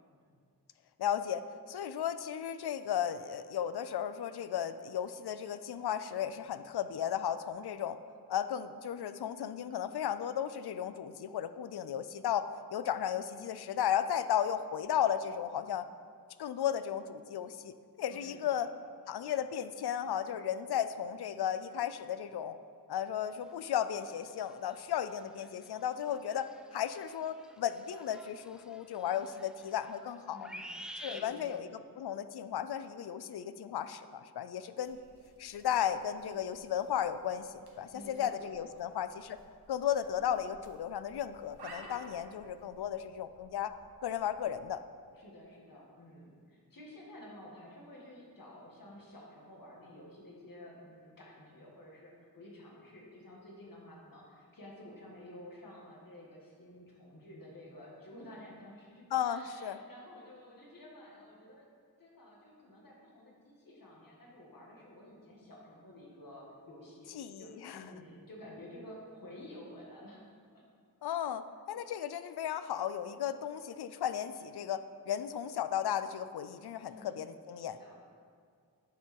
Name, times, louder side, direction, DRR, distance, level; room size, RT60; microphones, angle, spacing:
voice 1, 1.0-1.4 1.7-8.0 8.3-15.9 16.4-18.7 19.1-22.6 22.9-30.5 31.0-35.0 35.4-39.4 39.7-43.7 44.0-44.8 59.1-59.8 67.1-67.8 71.0-71.4 71.7-77.8, left 9 dB, 80° left, 12 dB, 0.5 m, -35 dB
voice 2, 18.1-18.6 30.3-30.7 31.1-31.8 37.9-38.9 45.1-61.7 62.0-67.1 67.4-70.6 76.9-77.2 77.6-77.9, left 1 dB, 60° left, -3 dB, 2.2 m, -52 dB
sound 1, 23.7-23.8 24.1-31.6, equal, ahead, 0.5 m, -50 dB
sound 2, 34.8-44.7, right 1 dB, 80° right, 1.7 m, -57 dB
9.9 x 5.9 x 4.5 m, 2.1 s
wide cardioid pair, 70°, 38 cm